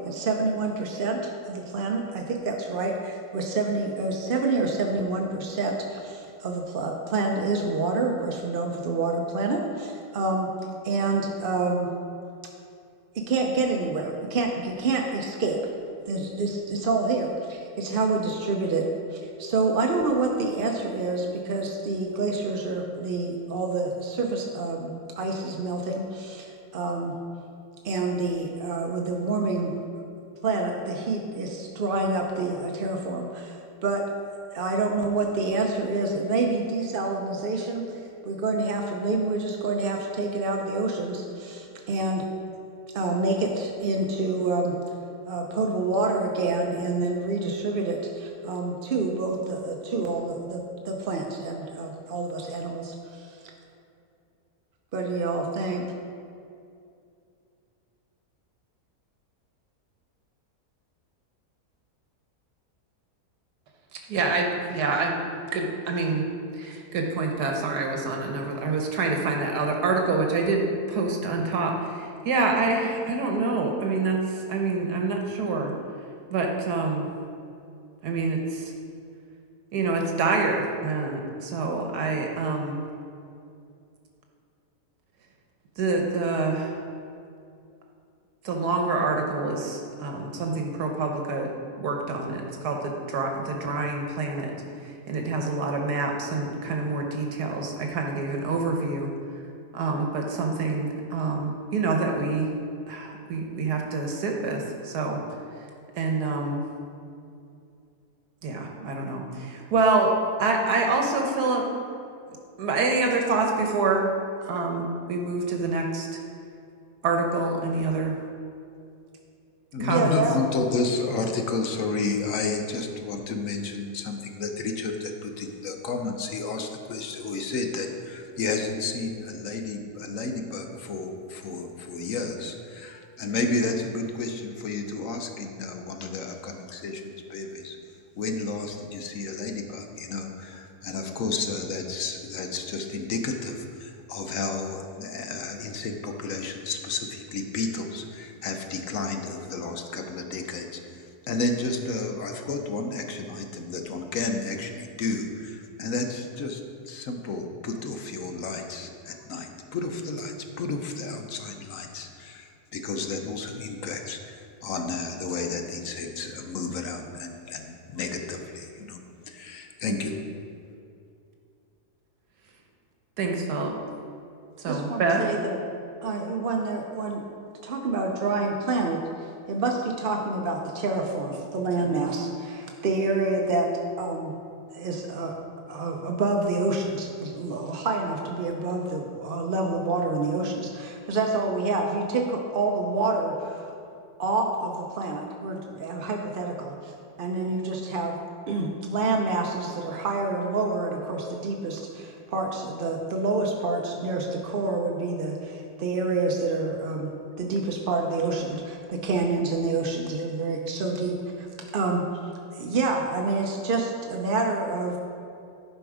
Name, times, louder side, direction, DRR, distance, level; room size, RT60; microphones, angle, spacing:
voice 1, 0.0-10.5 10.8-11.9 13.1-15.7 16.1-27.2 27.8-29.7 30.4-34.0 34.5-42.3 42.9-44.8 45.3-53.5 54.9-55.8 119.9-120.4 174.7-175.6 176.0-177.2 177.6-183.7 184.0-184.3 184.7-185.3 185.7-193.7 194.2-196.9 197.2-198.2 198.5-211.5 211.7-212.1 212.5-215.0, right 3 dB, 50° right, 1 dB, 0.7 m, -27 dB
voice 2, 64.1-65.2 65.5-66.2 66.6-70.6 70.9-74.2 74.5-75.7 76.3-77.1 78.0-78.7 79.7-82.8 85.8-86.7 88.4-91.5 91.8-94.5 94.8-99.1 99.7-102.5 102.9-105.2 106.0-106.6 108.4-110.1 110.4-111.6 112.6-114.1 114.4-116.1 117.0-118.2 119.8-120.1 169.8-170.0 173.2-173.7 174.6-175.3, right 3 dB, 80° right, 2 dB, 1.4 m, -26 dB
voice 3, 119.7-137.8 138.2-156.6 156.9-170.2, left 3 dB, 60° left, 4 dB, 1.1 m, -31 dB
11.5 x 5.2 x 4.8 m, 2.5 s
omnidirectional pair, 1.7 m